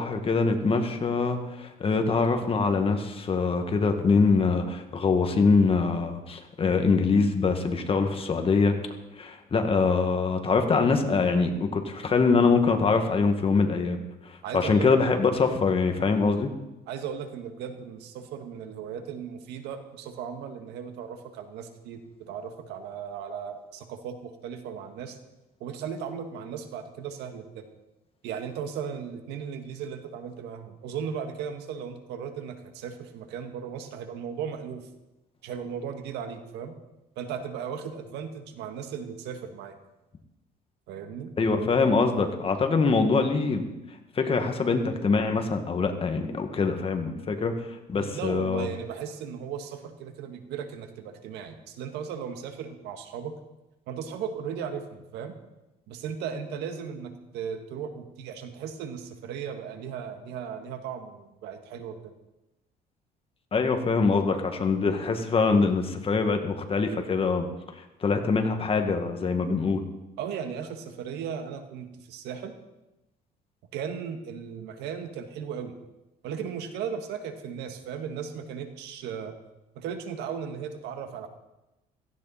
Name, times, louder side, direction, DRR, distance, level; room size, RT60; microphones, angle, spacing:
voice 1, 0.0-8.7 9.2-16.5 41.4-43.6 44.2-48.7 63.5-67.5 67.7-69.8, left 4 dB, 35° left, 6 dB, 1.9 m, -24 dB
voice 2, 14.4-14.9 16.9-25.2 25.6-27.7 28.2-34.9 35.4-36.8 37.2-39.8 40.9-41.3 47.9-53.3 53.9-55.4 55.9-62.1 70.2-72.5 73.7-75.8 76.2-79.4 79.8-81.3, right 7 dB, 85° right, 6 dB, 1.8 m, -36 dB
16.5 x 15.5 x 4.3 m, 0.97 s
cardioid pair, 110°, 17 cm